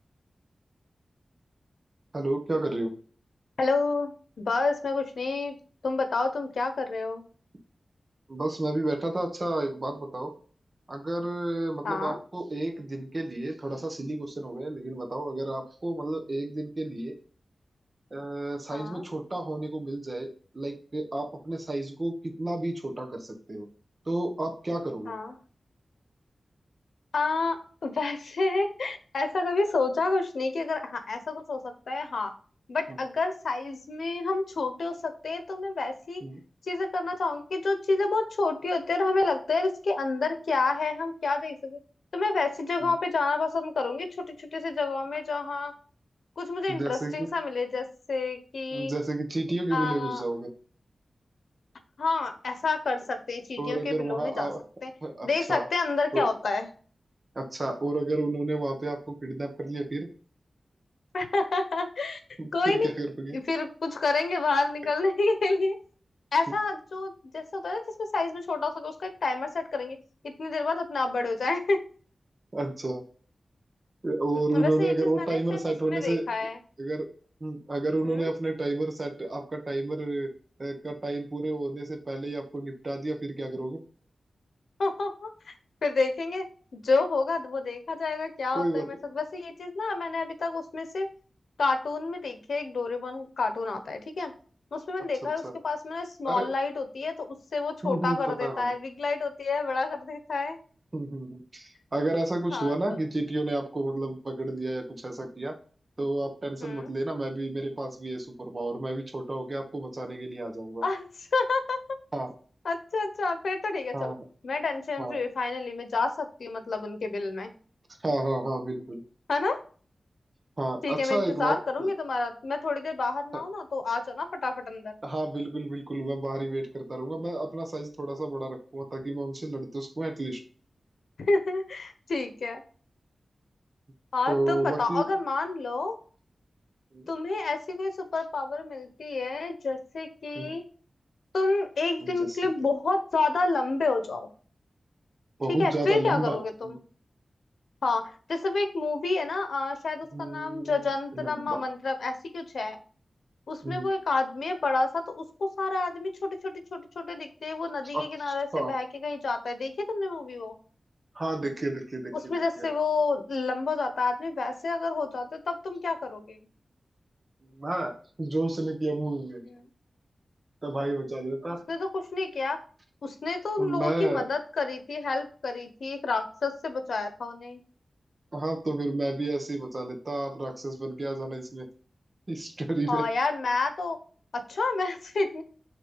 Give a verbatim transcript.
Hello, क्या कर रही हो? हेलो। बस मैं कुछ नहीं। तुम बताओ, तुम क्या कर रहे हो? बस मैं भी बैठा था। अच्छा, एक बात बताओ। अगर मतलब हाँ। आपको एक दिन के लिए, थोड़ा सा सिली क्वेश्चन हो गया लेकिन बताओ, अगर आपको मतलब एक दिन के लिए साइज में हाँ। छोटा होने को मिल जाए, लाइक आप अपने साइज को कितना भी छोटा कर सकते हो, तो आप क्या करोगे? हाँ। आ, वैसे ऐसा कभी सोचा कुछ नहीं कि अगर हाँ ऐसा कुछ हो सकता है, हाँ। बट हम्म। अगर साइज में हम छोटे हो सकते हैं तो मैं वैसी हम्म। चीजें करना चाहूंगी कि जो चीजें बहुत छोटी होती है और हमें लगता है इसके अंदर क्या है, हम क्या देख सकते हैं। तो मैं वैसी जगहों हम्म। पे जाना पसंद करूंगी, छोटी छोटी सी जगहों में जहाँ कुछ मुझे जैसे इंटरेस्टिंग कि सा मिले, जैसे कि जैसे कि चींटियों के बिले घुस जाओगे? हाँ, ऐसा कर सकते हैं, और चींटियों के अगर बिलों वहां में जा सकते हैं। आ, देख अच्छा। सकते हैं अंदर क्या और होता है। अच्छा, और अगर उन्होंने वहां पे आपको किडनैप कर लिया फिर? कोई फिर क्या करोगे? नहीं, फिर कुछ करेंगे बाहर निकलने के लिए। ऐसा जो जैसे होता है ना जिसमें साइज में छोटा सा, तो उसका एक टाइमर सेट करेंगे, इतनी देर बाद अपने आप बड़े हो जाए। अच्छा। और वैसे उन्होंने ये अगर चीज वो मैंने टाइमर सिर्फ सेट होने इसमें से, देखा है। अगर हम्म, अगर उन्होंने हम्म। अपने टाइमर सेट, आपका टाइमर का टाइम पूरे होने से पहले ही आपको निपटा दिया, फिर क्या करोगे? फिर देखेंगे, जो होगा वो देखा जाएगा, क्या कोई होता है बात। मेरे साथ। वैसे ये चीज ना मैंने अभी तक उसमें से कार्टून में देखी है। एक डोरेमोन कार्टून आता है, ठीक है। उसमें मैंने अच्छा, देखा है अच्छा। उसके पास में ना अरे। स्मॉल लाइट होती है, तो उससे वो हम्म, छोटा हम्म, कर पता है देता है, मुझे। बिग लाइट होती है बड़ा कर देता है। हम्म, हम्म, हम्म। अगर ऐसा कुछ हाँ हुआ ना तो। कि चींटियों ने आपको मतलब पकड़ दिया या कुछ ऐसा किया, तो आप टेंशन मत हम्म। लेना, मैं भी, मेरे पास भी है सुपर पावर, मैं भी छोटा होके आपको बचाने के लिए आ जाऊंगा। अच्छा। हाँ। अच्छा अच्छा, फिर तो ठीक है, चलो। हाँ। मैं टेंशन हाँ। फ्री, फाइनली मैं जा सकती हूँ मतलब उनके बिल में। हाँ। हाँ। हाँ, बिल्कुल। है ना। हाँ, ठीक है, मैं अच्छा, एक इंतजार बात। करूंगी तुम्हारा। मैं थोड़ी देर बाहर ना हूं ना, तो आ जाना फटाफट अंदर। हाँ, बिल्कुल बिल्कुल, मैं बाहर ही वेट करता रहूंगा। मैं अपना साइज थोड़ा सा बड़ा रखूंगा ताकि मैं उनसे लड़ तो सकूं एटलीस्ट। ठीक है। तो हाँ तो बाकी। बताओ, अगर मान लो तुम्हें ऐसी कोई सुपर पावर मिलती है, जैसे कि हम्म, तुम एक दिन के जैसे लिए कि बहुत ज्यादा लंबे हो जाओ, ठीक बहुत है, ज्यादा फिर क्या लंबा। करोगे तुम? हाँ, जैसे वो एक मूवी है ना, आ, शायद उसका नाम हम्म, जजंतरम लंबा। मंत्रम ऐसी कुछ है। उसमें वो हम्म, एक आदमी है बड़ा सा, तो उसको सारे आदमी छोटे छोटे छोटे छोटे दिखते हैं। वो नदी के किनारे से अच्छा। बह के कहीं जाता है, देखिए तुमने मूवी वो? हाँ, देखिए देखिए देखिए उसमें देखिए। जैसे वो लंबा हो जाता है आदमी, वैसे अगर हो जाते तब तुम क्या करोगे? हाँ, जो उसने किया मूवी में, हम्म। तो भाई बचा देता। उसने तो कुछ नहीं किया। उसने तो उन लोगों की मैं मदद करी थी, हेल्प करी थी, एक राक्षस से बचाया था उन्हें। हाँ, तो फिर मैं भी ऐसे ही बचा लेता। आप राक्षस बन के आ जाना इसमें, इस स्टोरी में। हाँ यार, मैं तो अच्छा मैं तो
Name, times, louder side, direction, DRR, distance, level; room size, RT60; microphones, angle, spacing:
voice 1, 2.1-2.9 8.3-10.3 10.9-17.1 18.1-20.3 20.5-23.7 24.1-25.2 36.2-36.4 42.8-42.9 46.7-47.3 48.7-50.5 53.6-54.6 55.0-55.7 56.1-56.3 57.3-60.1 62.4-63.4 72.5-73.0 74.0-76.3 76.8-77.1 77.4-80.3 80.6-83.8 88.5-88.9 95.4-95.5 96.2-96.5 97.8-98.7 100.9-105.5 106.0-110.8 112.1-112.3 113.9-114.2 115.0-115.2 118.0-119.0 120.6-121.9 123.3-123.4 125.0-130.4 134.3-135.1 136.9-137.0 140.3-140.5 142.0-142.4 145.4-146.8 150.1-150.8 151.1-151.6 153.6-153.9 157.9-158.7 161.1-162.3 162.6-162.7 167.5-169.4 170.6-171.6 173.6-174.3 178.3-181.7 182.3-183.1, right 2 dB, 35° right, 4 dB, 1.2 m, -31 dB
voice 2, 3.6-5.6 5.8-7.3 11.8-12.2 18.7-19.1 25.1-25.3 27.1-32.3 32.7-36.2 36.7-41.8 42.1-45.7 46.4-48.9 49.7-50.2 52.0-54.5 54.8-54.9 55.2-56.7 61.1-62.2 62.5-62.9 63.3-65.7 66.3-70.0 70.2-71.8 74.5-76.6 78.0-78.3 84.8-85.5 85.8-86.5 86.7-91.1 91.6-94.3 94.7-97.3 97.5-100.6 102.5-103.0 106.6-106.9 110.8-111.8 112.6-114.1 114.4-117.5 119.3-119.6 120.8-125.0 131.2-132.6 134.1-136.0 137.1-140.6 141.3-144.3 145.5-146.8 147.8-152.8 153.5-160.6 162.1-166.4 169.4-169.6 171.5-172.6 173.0-177.6 182.9-184.0 184.3-185.4, left 3 dB, 80° left, 8 dB, 1.0 m, -29 dB
6.6 x 3.3 x 5.3 m, 0.42 s
wide cardioid pair, 120°, 0 cm